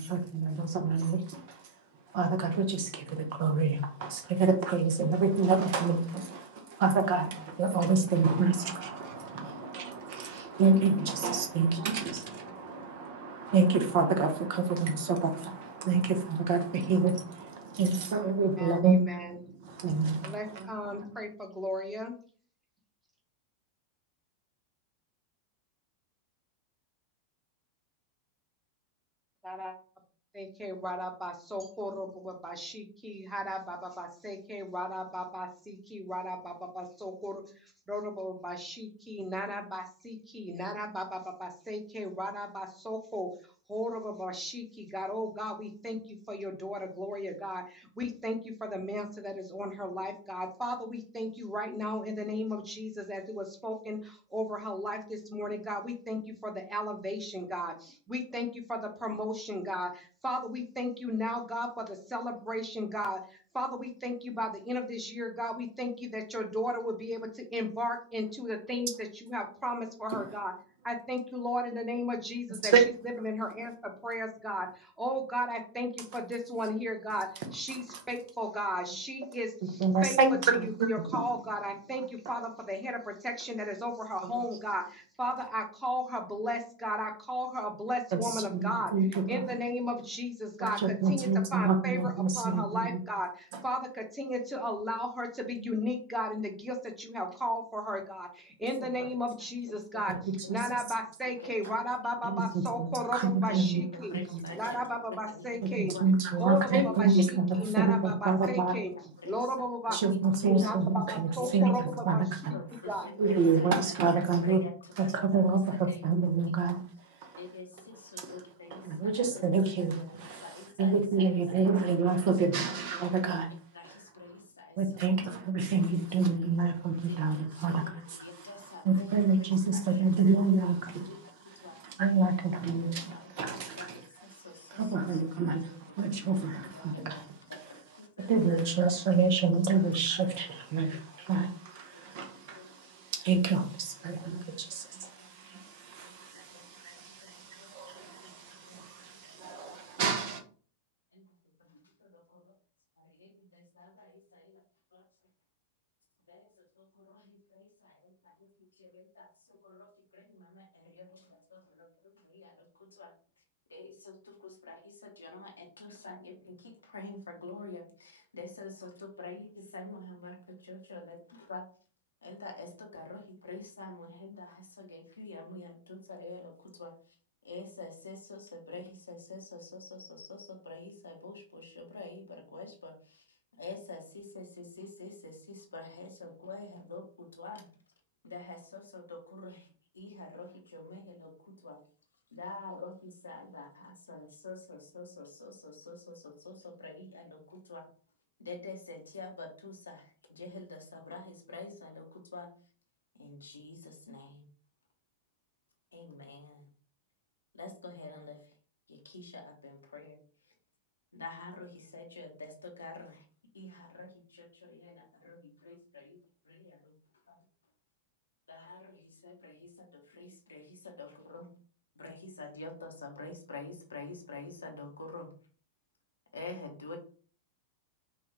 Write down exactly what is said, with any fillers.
And also my Lord. Father God, we just give you the glory. Just give you the praise and everything that we do. Father God, you're always been blessed. Thank you, Jesus. Thank you, Jesus. Thank you, Father God, for covering us so much. Thank you, Father God, for healing. Thank you for every blood. Amen. Amen. Let's um, pray for Gloria. Seke rada baso koro baba bashiki hara baba baseke rada baba siki rada baba baso koro rodo baba bashiki nana basiki nana baba baba seke rada basoko horo baba shiki. God, oh God, we thank you for your daughter Gloria, God. We thank you for the mantle that is on her life, God. Father, we thank you right now in the name of Jesus as it was spoken over her life this morning, God. We thank you for the elevation, God. We thank you for the promotion, God. Father, we thank you now, God, for the celebration, God. Father, we thank you by the end of this year, God. We thank you that your daughter will be able to embark into the things that you have promised for her, God. I thank you, Lord, in the name of Jesus, that she's living in her answer prayers, God. Oh, God, I thank you for this one here, God. She's faithful, God. She is faithful to you, your call, God. I thank you, Father, for the head of protection that is over her home, God. Father, I call her blessed, God. I call her a blessed woman of God. In the name of Jesus, God, continue to find favor upon her life, God. Father, continue to allow her to be unique, God, in the gifts that you have called for her, God. In the name of Jesus, God. Nana baseke, rada baba basoko, roba bashiki, lada baba baseke, ora baba bashiki, nana baba seke, lora baba basiki, nana baba soko, roba bashiki, God. Yes, Father God, we cover over her family, God. We just thank you. Everything that you do in your life will be, Father God. We thank you for everything you do in your life will be done, Father God. We pray that Jesus, that you do your work. I like to do it. Cover her, God. Watch over her, Father God. Let there be a transformation, let there be a shift in her life, God. Thank you, Holy Spirit. Thank you, Jesus. You can keep praying for Gloria. This is so to pray. He said, Muhammad Kuchocho, the Tuba, and the Esto Carro, he prays Samuel, the Hasoge, Kriamu, and Tusa, Elo Kutwa. Esa seso se brehisa seso so so so so so brehisa bush bush brahi berguespa. Esa si se si si si si si braheso gueha lo kutwa. Da hesoso do curre iha rohi chomehe lo kutwa. Da rohi salva hasa so so so so so so so so so so so brahi lo kutwa. Dede setia batusa jehel da sabrahis braisa lo kutwa. In Jesus' name, amen. Let's go ahead and lift Yakisha up in prayer. Daharu he said you desto carro. Iharro he chocho yela carro he praise pray pray alo. Daharu he said prehisa do praise prehisa do curro. Prehisa diota sa praise praise praise prehisa do curro. Eh do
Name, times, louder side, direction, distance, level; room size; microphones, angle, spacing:
voice 1, 0.0-1.6 2.1-19.0 19.6-20.3 72.6-72.8 79.8-81.2 84.2-84.3 88.1-89.4 90.6-93.0 100.1-100.2 100.5-100.6 102.2-103.8 104.3-104.7 105.8-108.8 109.9-112.5 113.2-114.6 115.0-116.8 117.2-117.3 118.2-118.4 118.7-120.5 120.8-123.5 123.8-124.0 124.8-128.2 128.8-131.2 131.8-134.0 134.7-137.2 138.2-150.4, right 4 dB, 50° right, 0.9 m, -28 dB
voice 2, 18.6-19.4 20.2-22.2 29.4-29.7 30.3-43.3 43.7-70.5 70.8-72.8 73.2-80.2 80.6-88.9 89.3-100.1 100.5-104.1 104.5-106.0 106.4-108.9 109.2-110.0 110.5-112.2 112.8-113.1, equal, 10° right, 1.1 m, -35 dB
voice 3, 99.7-100.0 100.4-100.8 101.4-101.8 103.2-104.8 105.3-105.5 105.9-106.2 106.9-107.3 107.8-107.9 108.2-108.4 108.7-109.4 109.8-110.7 111.4-112.2 112.5-113.7 114.4-114.7 115.0-115.4 115.9-116.1 117.4-119.4 119.8-121.4 122.2-122.3 122.6-122.8 123.7-125.0 125.9-126.2 126.6-130.4 131.0-131.2 131.6-131.8 132.7-135.3 135.7-136.2 136.7-138.6 139.2-139.3 139.8-139.9 140.8-141.0 141.9-142.3 142.5-142.7 144.3-144.9 145.2-145.3 146.0-148.7 149.2-150.0 151.1-151.2 151.6-152.5 153.0-154.6 154.9-155.0 156.3-156.5 156.8-158.3 158.8-159.9 160.1-163.1 163.7-171.6 172.2-176.9 177.4-183.2 183.6-187.7 188.2-189.7 189.9-191.8 192.3-197.9 198.4-202.5 203.2-204.4 205.9-206.7 207.5-208.4 208.9-210.2 211.1-213.2 213.5-216.2 216.5-216.9 217.3-217.4 218.5-221.5 222.0-225.3 226.3-227.0, left 3 dB, 75° left, 0.9 m, -47 dB
5.6 x 2.5 x 3.1 m
figure-of-eight pair, 90°, 0 cm